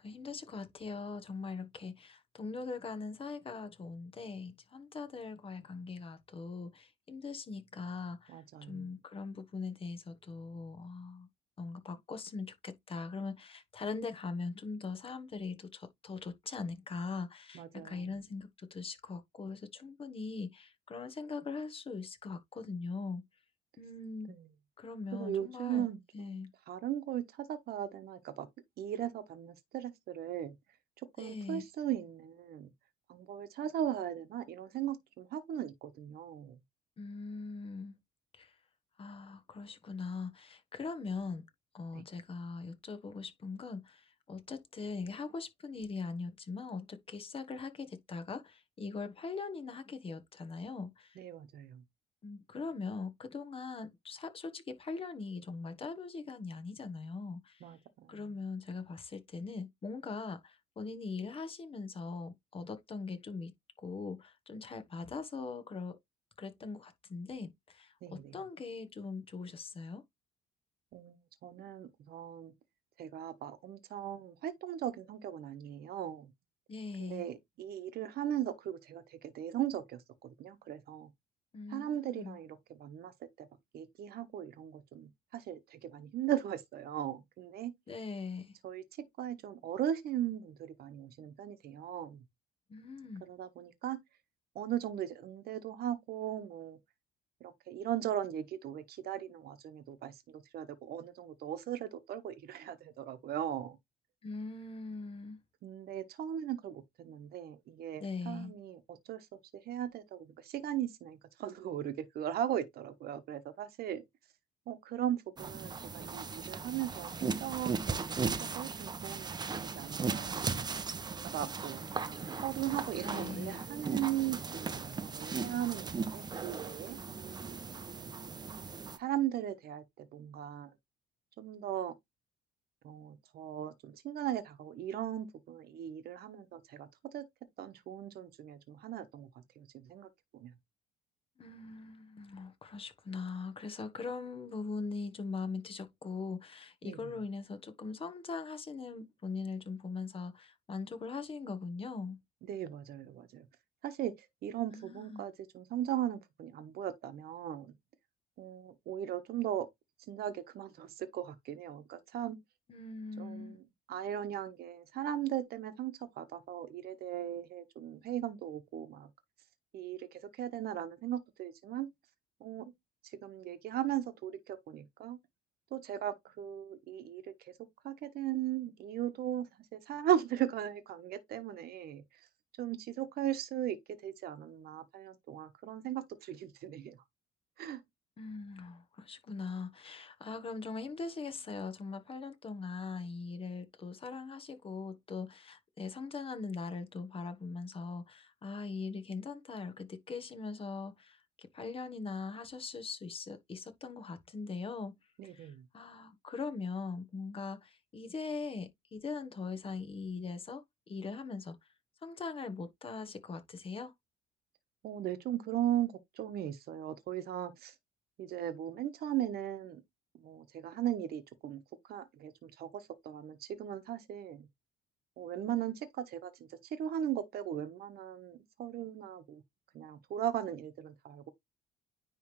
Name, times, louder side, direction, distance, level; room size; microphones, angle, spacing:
voice 1, 0.0-11.3 11.6-23.2 23.8-24.3 24.8-26.5 31.2-31.7 37.0-38.0 38.3-38.5 39.0-41.4 41.7-51.2 52.2-57.7 58.1-66.0 66.4-70.0 76.7-77.2 81.5-82.4 87.9-88.6 92.7-93.3 104.2-105.4 108.0-108.5 123.0-123.6 141.4-152.2 154.7-155.3 162.7-163.6 188.2-205.0 205.2-211.6 212.0-213.9, left 4 dB, 35° left, 1.3 m, -41 dB
voice 2, 8.3-8.8 17.5-18.1 24.3-24.4 25.1-26.4 26.7-28.5 28.8-30.5 31.2-32.7 33.1-36.6 41.9-42.0 51.2-51.8 57.6-58.1 68.0-68.4 70.9-72.5 73.0-76.3 77.0-81.1 81.7-82.5 82.8-83.1 83.4-83.5 83.7-87.7 88.6-88.8 89.2-92.2 93.2-94.0 94.5-96.8 97.4-103.8 105.6-114.0 114.7-120.5 121.2-127.0 127.9-128.1 129.0-130.7 131.4-131.9 132.8-137.2 137.6-139.3 139.6-140.5 146.8-147.0 152.5-153.5 153.8-157.7 158.4-159.7 160.1-162.4 163.2-169.1 169.7-171.9 172.4-172.7 173.0-175.2 175.7-177.5 177.8-182.0 182.6-183.8 184.0-187.0 187.6-187.8 205.2-205.6 214.8-217.7 218.2-219.8 220.2-221.6 221.9-224.5 225.2-229.4 229.7-231.3, right 11 dB, 65° right, 1.2 m, -38 dB
sound 1, 115.4-129.0, right 5 dB, 25° right, 0.8 m, -38 dB
9.8 x 3.4 x 3.2 m
cardioid pair, 110°, 17 cm